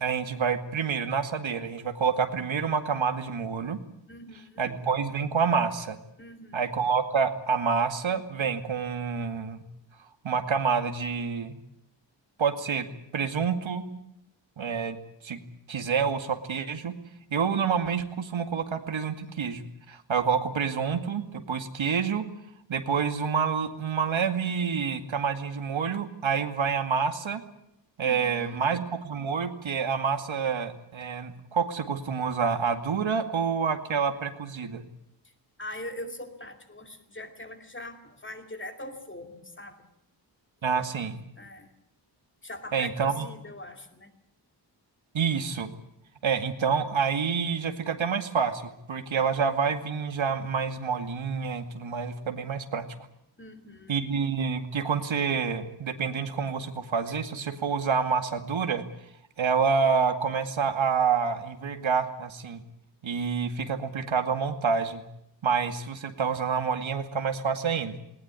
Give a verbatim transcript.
A gente vai primeiro na assadeira, a gente vai colocar primeiro uma camada de molho, aí Uhum. depois vem com a massa. Aí Uhum. coloca a massa, vem com uma camada de, pode ser presunto, é, se quiser, ou só queijo. Eu normalmente costumo colocar presunto e queijo. Aí eu coloco o presunto, depois queijo, depois uma, uma leve camadinha de molho, aí vai a massa, é, mais um pouco de molho, porque a massa, é, qual que você costuma usar? A dura ou aquela pré-cozida? Ah, eu, eu sou prática, eu gosto de aquela que já vai direto ao forno, sabe? Ah, sim. Já tá É, pré-cozida, então, eu acho, né? isso. É, então aí já fica até mais fácil, porque ela já vai vir já mais molinha e tudo mais, fica bem mais prático. Uhum. E que quando você, dependendo de como você for fazer, se você for usar a massa dura, ela começa a envergar assim e fica complicado a montagem. Mas se você está usando a molinha, vai ficar mais fácil ainda.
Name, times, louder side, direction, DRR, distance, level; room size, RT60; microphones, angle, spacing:
voice 1, 0.0-3.8 4.6-6.0 6.5-9.7 10.2-11.6 12.4-13.9 14.6-15.0 15.2-15.4 15.7-16.9 17.3-22.2 22.7-27.4 28.0-34.8 40.6-41.2 42.7-43.2 45.1-45.7 46.2-52.9 53.9-58.8 59.4-62.6 63.0-65.0 65.4-68.0, right 6 dB, 85° right, 7 dB, 2.3 m, -28 dB
voice 2, 4.1-4.8 6.2-6.6 28.0-28.7 35.6-39.9 40.6-40.8 41.4-41.7 42.4-44.1 53.4-54.1, left 1 dB, 25° left, 5 dB, 2.7 m, -42 dB
19.5 x 19.5 x 9.7 m, 0.78 s
wide cardioid pair, 155°, 46 cm